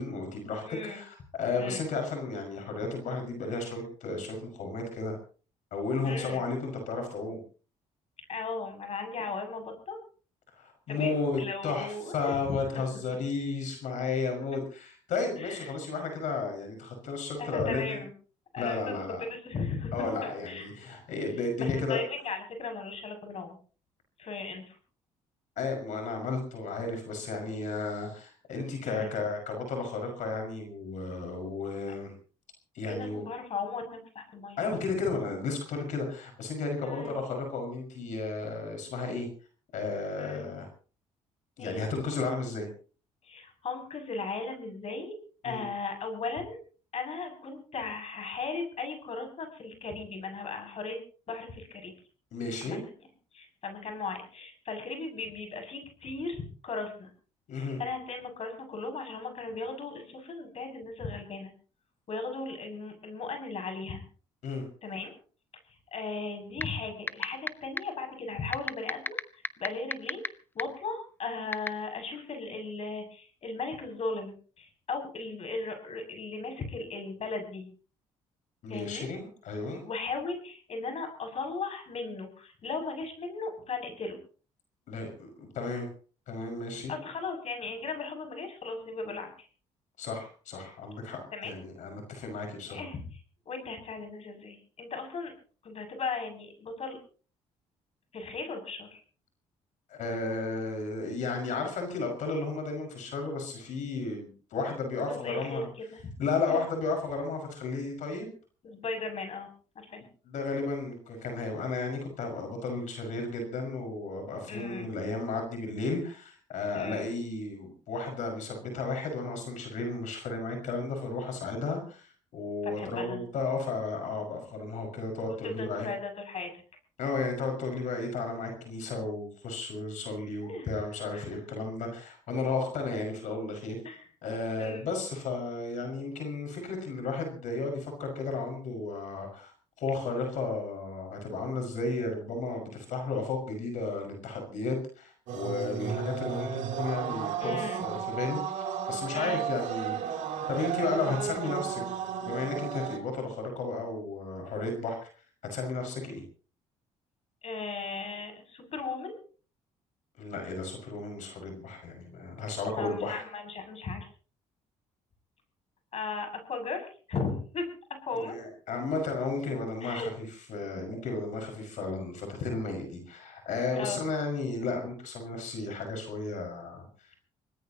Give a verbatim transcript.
وأنتِ براحتك، إمم. آآ بس إمم. أنتِ عارفة إن يعني حريات البحر دي بيبقى ليها شوية شوية مقومات كده، أولهم سلام إمم. عليكم أنت بتعرف تعوم. آه، أنا عندي عوامة بطة، تمام، موت، لو تحفة، ما تهزريش معايا موت. طيب ماشي خلاص يبقى إحنا كده يعني تخطينا الشرط إحنا الأولاني ده. تمام، لا، لا، أنتم لا، لا، تخطّيتوا الش آه، لأ يعني هي الد بس الدنيا كده. الdiving على فكرة ما لوش علاقة بالعوم، في أنتم. أيوه، ما أنا عملت وعارف، بس يعني أنتِ ك إمم. ك كبطلة خارقة يعني و إيه ده ويعني أنا و باعرف أعوم وأتنفّس تحت المَيّة أيوه كده، عادي. كده ما أنا لسه كنت هاقول لِك كده، بس أنتِ يعني كبطلة إمم. خارقة وإن أنتِ اسمها إيه، إمم. آآ يعني إيه؟ هتنقذي العالم إزاي؟ هانقذ العالم إزاي؟ إمم. آآ أولًا أنا كنت هاحارب أي قراصنة في الكاريبي، ما أنا هابقى حورية بحر في الكاريبي ماشي. عامةً يعني، في مكان معيّن، فالكاريبي بي بيبقى فيه كتير قراصنة، اهم. فأنا هانتقم من القراصنة كلّهم عشان هُم كانوا بياخدوا السفن بتاعة الناس الغلبانة، وياخدوا ال الم المُؤن اللي عليها، إمم. تمام؟ آآ دي حاجة، الحاجة التانية بعد كده هاتحوّل لبني آدمة يبقى ليّا رجلين واطلع آآ أشوف ال ال الملك الظالم أو ال الر اللي ماسك ال البلد دي، فاهمني؟ ماشي، أيوه. واحاول إن أنا أصلّح منّه، لو ما جاش منّه فنقتله. لا تمام، تمام ماشي. أصل خلاص يعني إن جينا بالحب ما جاش خلاص يبقى بالعافية، صح، صح، عندِك حق، تمام؟ يعني أنا أتّفق معاكِ بصراحة. وأنت هتساعد الناس إزاي؟ أنت أصلًا كنت هتبقى يعني بطل في الخير والّا في الشر؟ آآ يعني عارفة أنتِ الأبطال اللي هم دايمًا في الشر بس في واحدة بيقع في طبع الخير غرامها. كده. لا، لأ، واحدة بيقع في غرامها فتخلّيه طيب. سبايدر مان آه، عارفاه. ده غالبًا ك كان هيبقى أنا يعني كنت هابقى بطل شرير جدًا، وأبقى في يوم من إمم. الأيام معدّي بالليل، آآ إمم. ألاقي واحدة بيثبّتها واحد وأنا أصلًا شرير ومش فارق معايا الكلام ده، فاروح أساعدها وأضربه فتحبها وبتاع آه، ف آه، أبقى في غرامها وكده تقعد تقول لي وتفضل بقى إيه. تساعدها طول حياتك. آه، يعني تقعد تقول لي بقى إيه تعالَ معايا الكنيسة وخُش وصلّي وبتاع ومش عارف إيه والكلام ده، وأنا اللي هو أقتنع يعني في الأول والأخير. آآ إمم. بس فيعني يمكن فكرة إن الواحد يقعد يفكّر كده لو عنده آه، قوة خارقة هتبقى عاملة إزاي، ربما بتفتح له آفاق جديدة للتحديات وللحاجات اللي ممكن تكون يعني بتقف إمم. في بالي، بس مش عارف يعني. طَب أنتِ بقى لو هتسمّي نَفْسِك بما إنِّك أنتِ هتبقي بطلة خارقة بقى وحورية بحر، هتسمّي نَفْسِك إيه؟ آآ سوبر وومن. لأ إيه ده سوبر وومن مش حورية بحر يعني ما لهاش علاقة ما مش ع بالبحر. ما مش ع مش عارفة. آآ aqua girl aqua woman. عامةً آه ممكن يبقى دمها خفيف، آه، ممكن يبقى دمها خفيف فعلًا فتاة المَيّة دي. آآ بس آه. أنا يعني لأ ممكن أسمي نفسي حاجة شوية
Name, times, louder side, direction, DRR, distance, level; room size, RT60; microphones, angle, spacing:
voice 1, 0.0-5.2 5.7-7.4 10.5-18.0 18.6-19.2 19.9-22.0 25.6-32.1 32.7-33.2 34.6-39.3 39.7-40.7 41.6-42.7 45.4-45.6 52.3-52.8 57.5-57.8 64.4-64.6 78.6-79.8 84.9-85.9 86.3-86.9 90.0-92.9 99.9-105.7 106.2-108.3 110.2-125.9 127.0-133.8 134.2-139.5 139.8-150.2 150.5-151.8 152.2-155.1 155.5-156.2 160.2-163.2 168.1-177.1, left 3 dB, 70° left, 3 dB, 5.7 m, -33 dB
voice 2, 0.6-1.0 1.6-1.8 6.0-6.4 8.3-10.0 10.9-12.6 15.4-15.7 17.4-18.1 18.5-20.8 21.3-23.6 24.2-24.8 28.8-29.1 32.9-34.6 36.8-37.2 40.2-40.4 41.6-41.8 43.2-45.2 45.4-46.6 46.9-51.0 51.3-51.9 52.6-52.8 53.3-57.1 57.6-61.5 62.1-64.0 64.8-65.1 65.7-70.2 70.5-77.7 78.7-79.1 79.8-84.2 86.7-89.5 91.3-91.6 92.7-93.2 93.5-95.3 95.6-97.0 98.1-99.0 105.1-106.2 106.5-106.6 108.6-109.5 109.8-110.0 114.5-114.9 116.7-117.1 122.6-123.2 125.2-126.5 130.4-130.7 131.1-131.3 133.8-134.1 134.6-134.9 147.4-147.8 149.1-149.4 157.4-159.2 162.7-164.1 165.9-167.7 168.0-168.4 169.8-170.1 173.7-174.0, left 4 dB, 55° left, 4 dB, 7.2 m, -37 dB
sound 1, 66.6-66.7 67.1-67.5 67.8-67.9 68.5-70.3 70.6-70.7 71.5-71.7, left 2 dB, 15° left, 0.9 m, -27 dB
sound 2, 145.3-153.0, right 8 dB, 75° right, 3.4 m, -33 dB
25.5 x 18.5 x 3.0 m, 0.40 s
cardioid pair, 80°, 13 cm